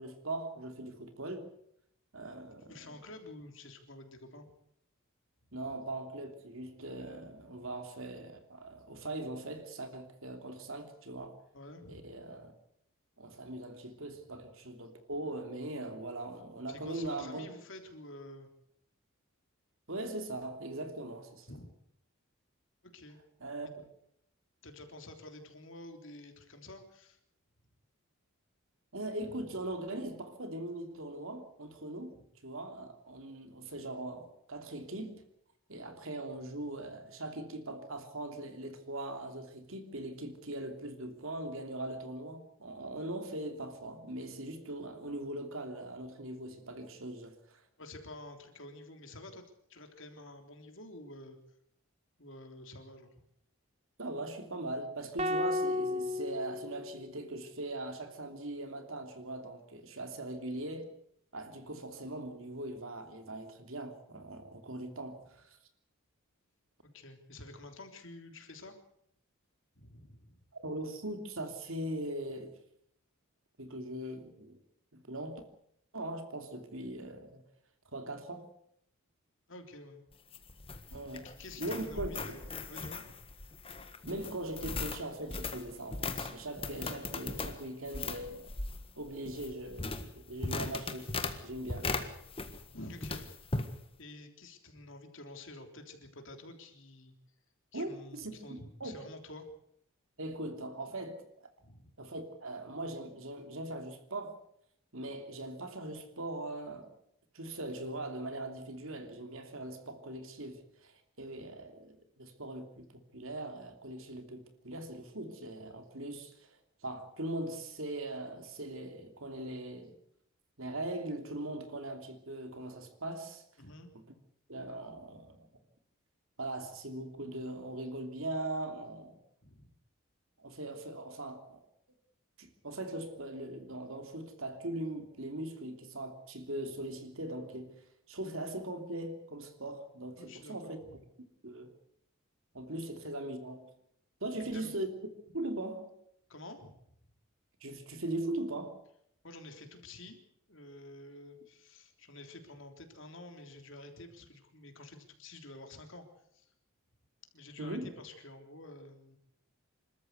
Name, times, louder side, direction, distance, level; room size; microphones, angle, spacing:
voice 1, 0.0-1.5 2.1-2.9 5.5-11.4 11.9-12.5 13.2-17.5 19.9-21.5 23.4-23.8 28.9-35.2 35.7-47.6 54.0-60.9 61.3-65.6 70.5-72.6 73.6-74.6 74.9-75.4 75.9-77.4 77.9-78.5 80.9-81.3 81.6-82.4 84.0-88.5 89.0-92.1 97.7-99.0 100.2-101.5 102.0-104.4 104.9-106.9 107.3-112.9 113.1-116.6 116.8-120.0 120.6-123.4 124.5-125.5 126.4-129.2 130.4-131.6 132.4-141.0 141.4-141.7 142.5-143.7 144.2-144.9 145.3-145.9 147.6-148.8 157.6-157.9, right 1 dB, 65° right, 3.0 m, -40 dB
voice 2, 2.7-4.5 11.5-12.1 16.7-18.5 21.5-21.7 22.8-23.2 24.6-27.2 29.2-29.3 32.1-32.2 47.8-49.4 49.7-51.4 52.2-53.1 66.8-68.8 69.8-70.4 79.5-80.0 80.8-83.1 92.7-93.3 94.0-97.1 97.7-99.5 101.6-101.9 123.6-123.9 129.4-129.7 140.2-140.7 144.4-144.7 146.3-146.8 149.2-150.2 150.5-156.0 156.3-156.5 157.3-159.2, left 2 dB, 55° left, 3.5 m, -49 dB
sound 1, 55.2-57.5, left 2 dB, 25° right, 1.2 m, -34 dB
sound 2, 80.1-92.7 93.0-93.7, left 3 dB, 25° left, 1.5 m, -39 dB
26.5 x 13.5 x 8.2 m
head